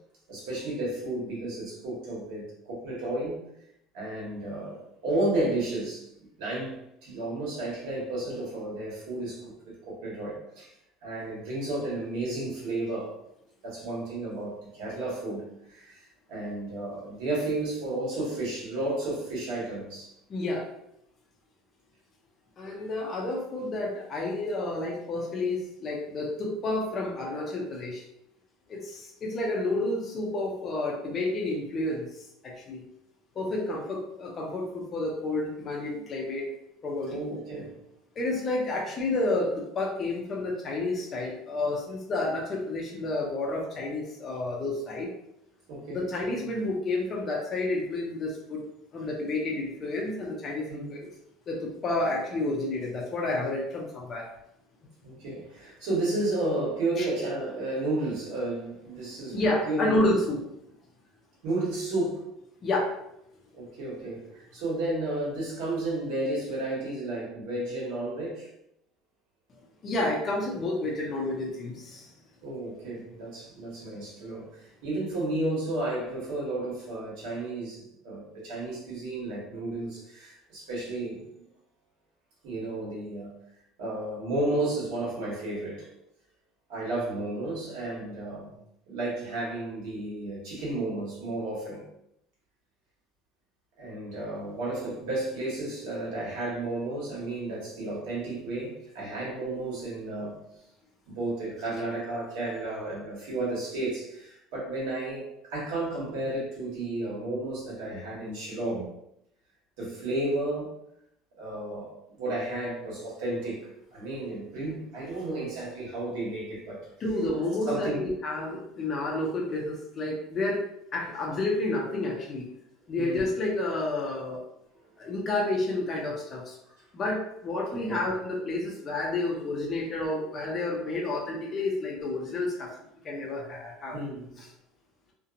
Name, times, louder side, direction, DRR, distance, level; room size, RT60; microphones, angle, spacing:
voice 1, 0.3-3.4 3.9-6.1 6.4-10.7 11.0-13.1 13.6-20.1 37.1-37.7 45.7-46.1 50.7-50.9 55.0-60.2 61.4-62.3 63.5-68.5 72.4-81.4 82.4-83.3 83.8-85.9 86.7-88.5 88.9-91.9 93.8-100.4 101.1-108.9 109.8-110.7 111.4-116.9 117.7-118.0 122.9-123.3 127.7-128.0 133.9-134.3, right 2 dB, 70° right, -4 dB, 1.3 m, -32 dB
voice 2, 20.3-20.7 22.6-28.0 28.7-32.8 33.4-36.4 36.8-37.2 38.2-45.1 45.9-48.6 48.9-51.0 51.5-54.3 57.0-57.1 59.3-60.4 62.6-62.9 69.8-72.1 117.0-120.6 120.9-122.5 122.9-124.4 125.0-126.5 126.9-132.7 133.0-134.0, left 2 dB, 25° left, -2 dB, 0.4 m, -30 dB
2.7 x 2.1 x 2.5 m, 0.79 s
cardioid pair, 175°, 0 cm